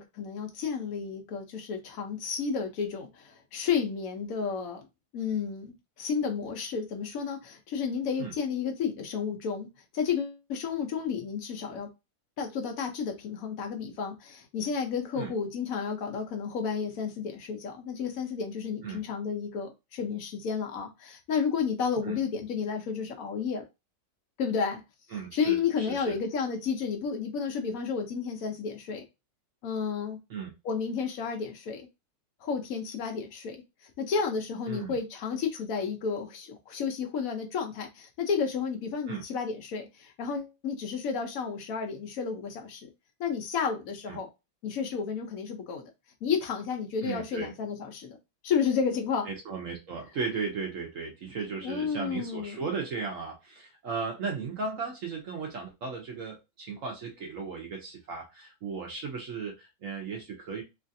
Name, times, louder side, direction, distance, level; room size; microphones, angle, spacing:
voice 1, 0.0-4.9 5.1-9.7 9.9-11.9 12.4-23.6 24.4-24.8 25.3-29.0 29.6-30.2 30.6-31.9 32.4-33.6 33.8-42.9 43.2-44.3 44.6-45.8 46.2-48.2 48.4-49.3 51.6-52.7, left 6 dB, 65° left, 0.9 m, -31 dB
voice 2, 25.1-26.2 30.3-30.5 34.7-35.0 39.1-39.2 44.1-44.2 47.0-47.5 49.2-60.6, right 5 dB, 60° right, 0.8 m, -36 dB
3.2 x 2.4 x 2.6 m
omnidirectional pair, 2.0 m